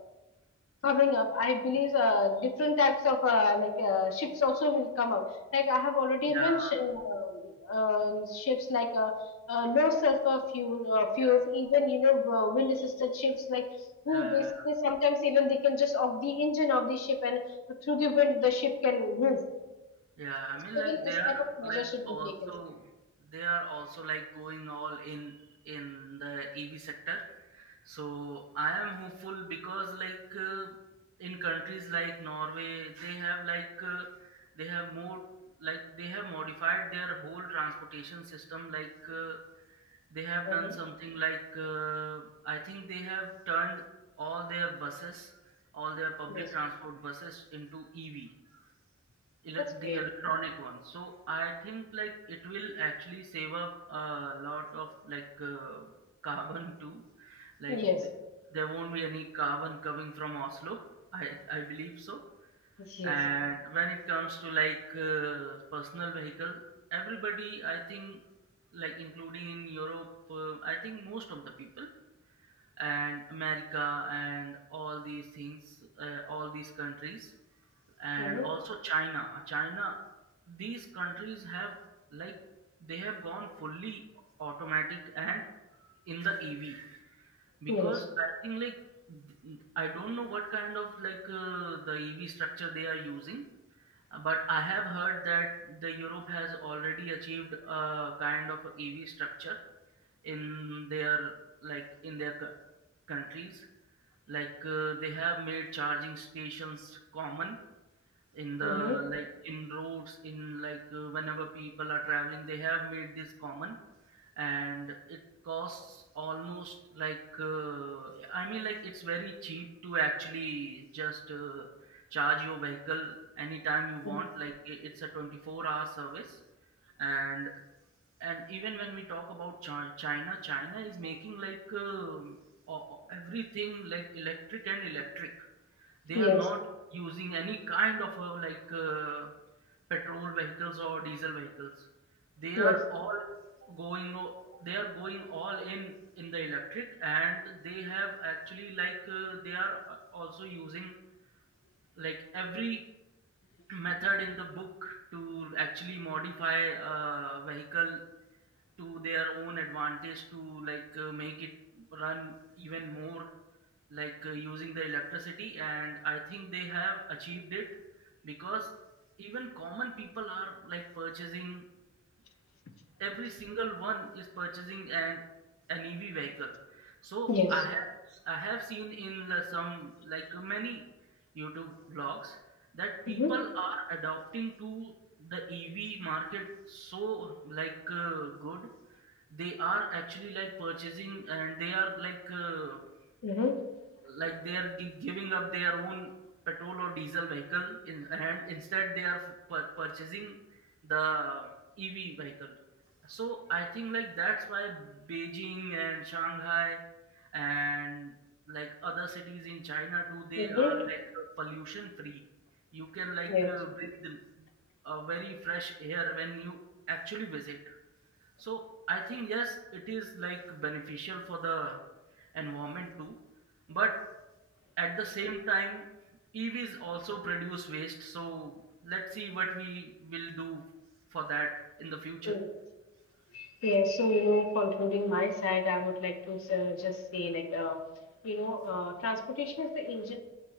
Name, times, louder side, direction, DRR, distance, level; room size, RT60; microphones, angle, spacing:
voice 1, 0.8-5.3 5.5-9.1 9.5-13.6 14.1-17.4 17.9-19.4 20.7-21.1 21.6-22.5 40.5-40.7 46.3-46.5 49.8-50.0 57.7-58.0 62.9-63.1 78.2-78.5 87.7-88.0 108.6-109.0 124.1-124.2 136.1-136.4 142.6-142.8 177.3-177.5 183.1-183.3 193.2-193.6 210.4-210.8 213.3-213.5 232.2-232.5 233.3-237.8 238.2-240.2, left 4 dB, 85° left, 6 dB, 0.5 m, -28 dB
voice 2, 6.3-6.8 11.2-11.3 14.1-14.7 20.2-22.8 23.3-25.3 25.7-27.2 27.5-30.7 31.2-35.2 35.6-39.4 39.7-43.8 44.2-45.3 45.7-48.3 49.4-55.8 56.2-57.8 58.5-60.8 61.1-62.5 63.0-66.6 66.9-68.2 68.7-71.9 72.8-77.3 78.0-79.9 80.5-81.8 82.1-82.3 82.8-84.0 84.4-85.5 86.1-87.3 87.6-88.7 89.1-93.4 94.1-99.6 100.2-101.3 101.6-102.5 103.1-103.7 104.3-107.6 108.3-113.7 114.2-115.2 115.4-126.4 127.0-127.5 128.2-132.4 132.7-135.3 135.8-136.6 136.9-139.3 139.9-141.9 142.4-143.2 143.6-144.3 144.6-150.9 152.0-152.8 153.7-158.0 158.8-161.5 161.9-163.3 163.9-167.8 168.2-168.7 169.2-171.6 173.0-175.2 175.7-180.8 181.4-182.4 182.7-184.9 185.2-192.8 194.0-196.1 196.5-200.4 200.8-201.5 201.8-202.5 203.0-206.8 207.1-208.1 208.5-212.2 212.7-214.2 214.8-216.6 216.9-217.8 218.4-218.6 218.9-221.8 222.2-223.1 223.7-224.0 224.8-225.8 226.3-228.6 228.8-230.6 231.1-231.5 231.8-232.4, right 5 dB, 85° right, 0 dB, 0.4 m, -36 dB
7.8 x 2.9 x 2.3 m, 1.1 s
head